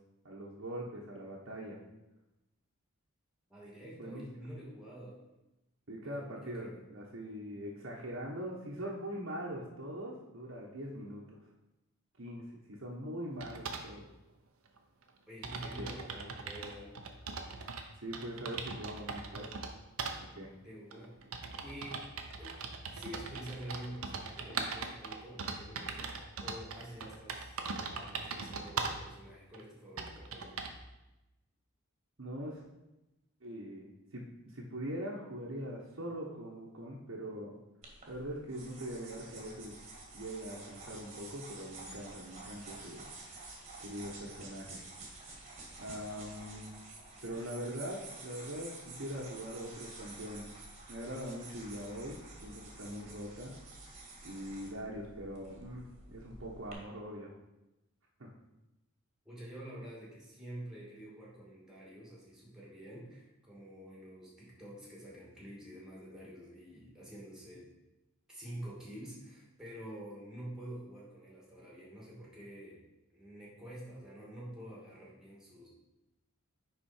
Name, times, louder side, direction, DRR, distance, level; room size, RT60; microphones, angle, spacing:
voice 1, 0.2-1.8 4.0-4.2 5.9-11.4 12.2-14.1 15.8-16.4 18.0-19.6 20.3-20.5 32.2-32.6 33.4-37.6 38.1-39.7 40.1-44.8 45.1-45.3 45.8-46.7 47.2-50.5 50.9-53.6 54.2-57.3 58.2-58.3, equal, 60° right, -5 dB, 1.3 m, -42 dB
voice 2, 3.5-5.2 6.0-6.7 15.3-16.9 20.6-21.2 21.6-22.1 22.4-22.5 22.8-30.7 59.2-67.7 68.3-72.8 73.1-75.7, right 1 dB, ahead, -5 dB, 2.5 m, -48 dB
sound 1, 13.4-13.9 14.8-14.9 15.1-15.2 15.4-17.8 18.1-19.7 20.0-20.2 20.9-29.0 29.5-29.6 30.0-30.8, right 4 dB, 80° right, 0.9 m, -40 dB
sound 2, 37.8-56.7, right 2 dB, 30° right, 1.8 m, -50 dB
10.5 x 4.3 x 4.4 m, 0.97 s
head